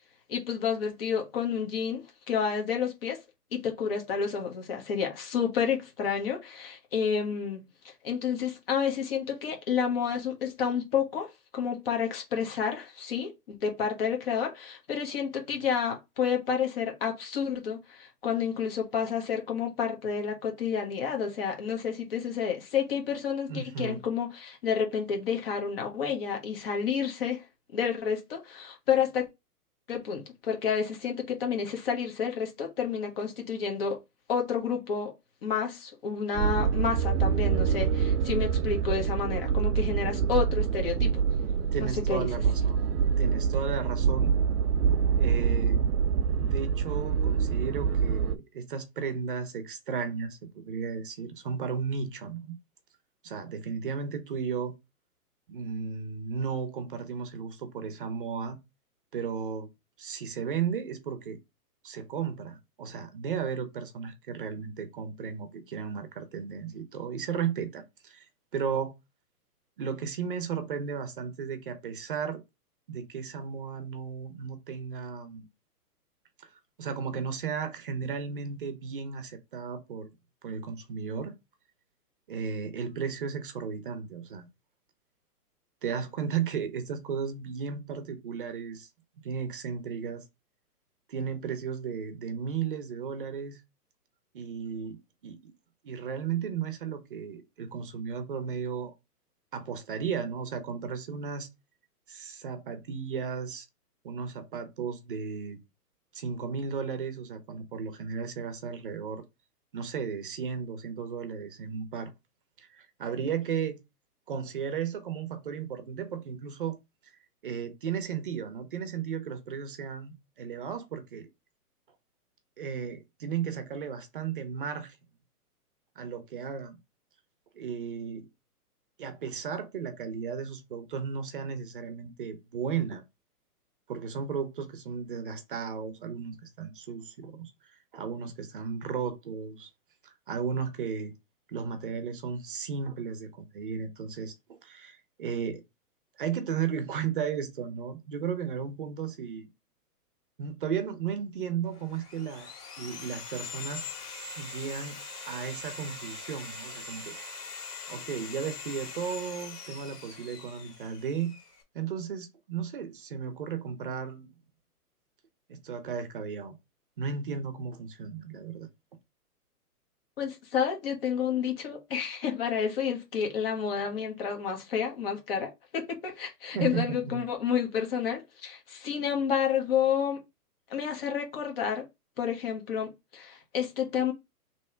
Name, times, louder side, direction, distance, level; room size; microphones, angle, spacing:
voice 1, 0.3-3.2 3.5-27.4 27.7-29.3 29.9-34.0 34.3-35.1 35.4-41.2 41.8-42.3 170.2-180.2 180.7-181.8 182.2-184.1, left 7 dB, 40° left, 1.3 m, -30 dB
voice 2, 23.5-24.0 39.6-39.7 41.7-42.8 43.2-44.4 45.2-46.0 46.4-52.6 53.2-54.8 55.5-58.6 59.1-59.7 60.0-61.4 61.8-68.2 68.5-68.9 69.8-72.4 72.9-75.5 76.8-80.1 80.4-81.3 82.3-84.5 85.8-88.9 89.2-90.2 91.1-93.6 94.3-95.0 95.2-95.5 95.8-98.9 99.5-101.5 102.1-103.7 104.0-105.6 106.1-109.2 109.7-112.1 112.6-113.8 114.3-116.8 117.4-121.3 122.6-125.0 126.0-126.8 127.5-128.3 129.0-133.0 133.9-137.5 137.9-139.7 140.0-141.1 141.5-145.6 146.2-149.5 150.4-152.5 152.8-153.8 154.4-155.0 155.3-157.2 157.9-161.3 161.7-164.3 165.5-166.6 167.0-168.7 176.5-177.2, right 6 dB, 35° right, 0.7 m, -34 dB
sound 1, 36.3-48.4, right 7 dB, 75° right, 0.6 m, -26 dB
Sawing, 151.7-161.6, left 4 dB, 80° left, 2.0 m, -42 dB
3.3 x 3.1 x 4.3 m
hypercardioid pair, 165°, 46 cm